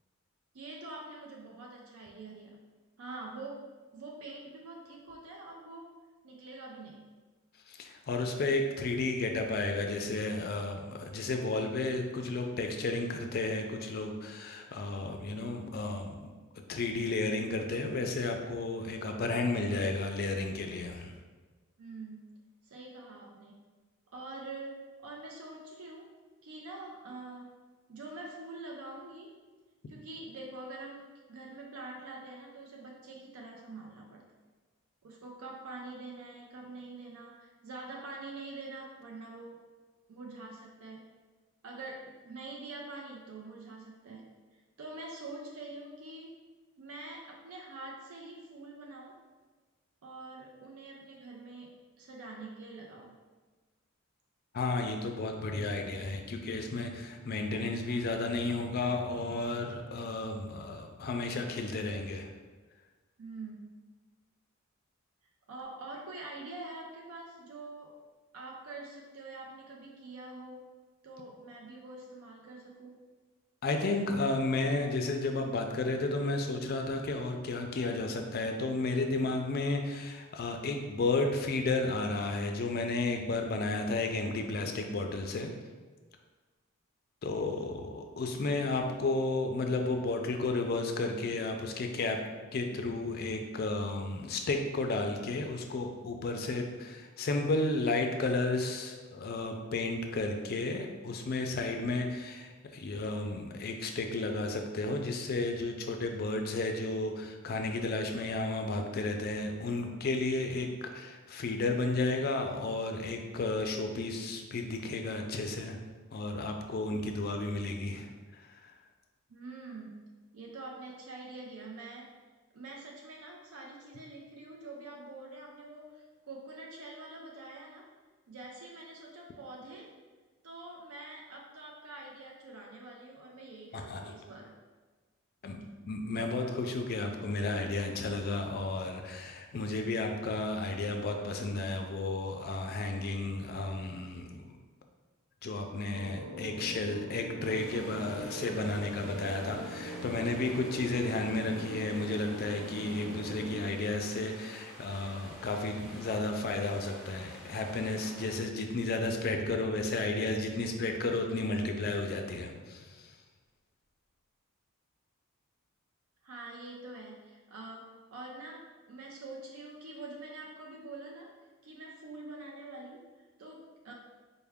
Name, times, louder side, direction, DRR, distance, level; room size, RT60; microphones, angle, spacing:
voice 1, 0.5-2.6 3.0-5.9 6.2-7.1 21.8-23.6 24.1-26.1 26.4-27.6 27.9-29.4 29.9-34.3 35.0-39.6 40.1-41.0 41.6-44.3 44.8-46.4 46.8-49.2 50.0-53.2 63.2-63.7 65.5-68.0 68.3-70.7 71.0-73.0 119.3-120.0 120.3-122.2 122.5-127.9 128.3-129.9 130.4-134.5 166.2-171.3 171.6-173.9, right 2 dB, 85° right, -1 dB, 0.5 m, -45 dB
voice 2, 7.7-16.3 16.7-21.2 54.5-62.3 73.6-85.5 87.2-92.2 92.5-115.8 116.1-118.7 133.7-134.1 135.4-135.6 135.9-144.6 145.4-163.1, left 2 dB, 45° left, 4 dB, 0.4 m, -33 dB
sound 1, 145.9-153.7, equal, 65° right, 1.1 m, -42 dB
sound 2, 147.4-158.4, left 1 dB, ahead, 0.7 m, -50 dB
4.5 x 2.1 x 3.4 m, 1.3 s
head